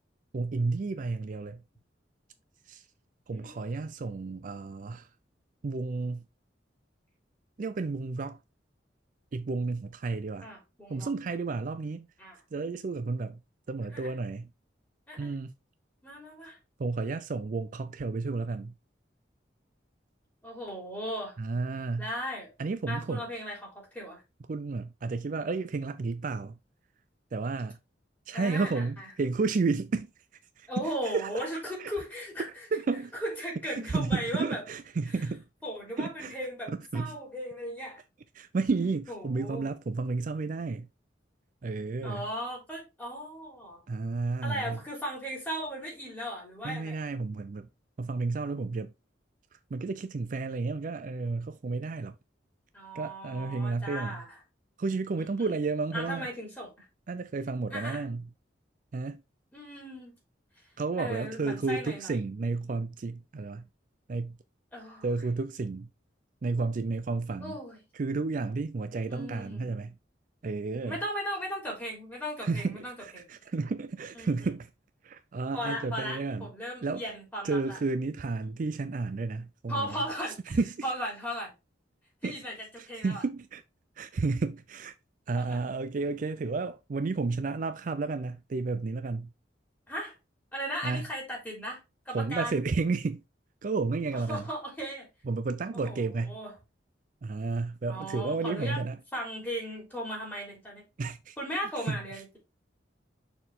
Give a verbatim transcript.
วงอินดี้ไปอย่างเดียวเลย ผมขออนุญาตส่งเอ่อวงเรียกว่าเป็นวงร็อกอีกวงหนึ่งของไทยดีกว่า อ่ะวผมงล็ส่องกไทยดีกว่ารอบนี้ อ่ะจะได้สู้กับคนแบบเสมอตัวหน่อย อ่ะอืมมามามาผมขออนุญาตส่งวงค็อกเทลไปสู้แล้วกัน โอ้โห อ่า ได้ อันนี้ผมอ่ะผคุณมเอาเพลงอะไรของค็อกเทลอ่ะคุณแบบอาจจะคิดว่า เอ้ยเพลงรักนี้เปล่า แต่ว่า ใช่อ่ครับผม เพลงคู่ชีวิต โอ้โหคุณคุณคุณจะเกิดทำไมว่าแบบโหนึกว่าเป็นเพลงแบบเศร้าเพลงอะไรเงี้ยไม่มี โหผมมีความลับ ผมฟังเพลงเศร้าไม่ได้ เออ อ๋อก็อ๋ออ่อะไรอ่ะา คือฟังเพลงเศร้ามันไม่อินแล้วเหรอหรือว่าไม่ยังไม่ไงได้ผมเหมือนแบบพอฟังเพลงเศร้าแล้วผมจะมันก็จะคิดถึงแฟนอะไรเงี้ยมันก็เออเขาคงไม่ได้หรอกอ๋อก็เออเพลงรักก็จ้าอย่างคู่ชีวิตคงไม่ต้องพูดอะไรเยอะมั้งเพราะว่าอ่ะทำไมถึงส่งอ่ะน่าจะเคยฟังหมดแล้วอ่ะอ่ะมั้งฮะอืมเขาเออบอกแล้วเธอหมั่นคือไส้หทุกน่อยสิ่งในความจริงอะไรวะในๆโอ้เธอคือยทุกสิ่งในความจริงในความฝันโอ้ยคือทุกอย่างที่หัวใจอืต้องการเข้าใจไหมมเออ ไม่ต้องไม่ต้องไม่ต้องจบเพลงไม่ต้องจบเพลงไม่ต้องจบเพลงอืม อ๋อพอละจบพอละแค่นี้ก่อนผมเริ่มแล้วเอียนความเจอลับละคือนิทานที่ฉันอ่านด้วยนะเขาพอบอพกอก่อนพอก่อนพอก่อนพี่อีกหน่อยจะจบเพลงแล้วอ่ะอ่าอ่าโอเคโอเคถือว่าวันนี้ผมชนะราบคาบแล้วกันนะตีแบบนี้แล้วกันฮะอะไรนะอันนี้ใครอ่ะตัดสินนะกรผมตัดรมการสินเองนี่ก็ผมไม่ไงกันแล้วกันโอเคผมเป็นคนตั้งโอ้โหกฎเกมไงอ่าแบบอ๋อถือว่าวันขออนุญาตนี้ผมชนะ ฟังเพลงโทรมาทำไมเลยตอนนี้คุณไม่น่าโทรมาเลย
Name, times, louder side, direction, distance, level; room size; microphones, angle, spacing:
voice 1, 0.3-1.6 2.7-2.9 3.3-5.1 5.6-6.2 7.6-8.4 9.3-10.5 10.9-12.1 12.5-13.4 13.7-14.5 15.2-15.5 16.4-16.5 16.8-18.7 21.4-22.1 22.6-23.3 24.5-26.6 27.3-27.8 28.3-30.1 30.6-31.5 31.8-31.9 32.7-33.1 33.7-35.4 36.0-36.4 36.7-37.2 38.3-40.9 41.6-42.3 43.9-44.8 46.6-47.7 48.0-48.9 49.5-52.2 52.9-54.2 54.8-56.3 57.1-58.3 58.9-59.2 60.8-63.7 64.1-64.4 65.0-65.9 66.4-67.5 67.9-70.0 70.4-71.0 72.4-74.7 75.0-76.5 76.8-77.0 77.4-80.0 80.5-80.8 82.2-82.4 82.8-83.6 84.0-84.9 85.3-89.3 90.8-91.1 92.1-93.2 93.6-94.5 95.2-96.4 97.2-99.0 101.0-101.4 101.8-102.0, right 3 dB, 45° right, 0.4 m, -32 dB
voice 2, 3.3-3.7 10.4-11.1 12.2-12.4 13.9-14.1 15.1-15.3 16.0-16.6 20.4-21.4 22.0-22.5 22.9-24.2 28.3-29.1 30.7-32.7 33.1-34.6 35.6-38.0 39.1-39.7 42.0-43.8 44.4-47.0 52.7-54.3 55.2-55.5 55.9-56.9 57.7-58.0 59.5-60.2 60.9-62.2 64.7-65.0 67.4-67.8 69.1-69.7 70.8-73.3 74.1-74.5 75.5-77.8 79.7-81.5 82.2-83.2 85.3-85.6 89.9-90.1 90.5-92.6 94.1-95.1 95.7-96.5 97.9-98.8 99.1-100.9 101.4-102.4, equal, 10° left, 3.4 m, -37 dB
6.5 x 4.5 x 3.5 m
head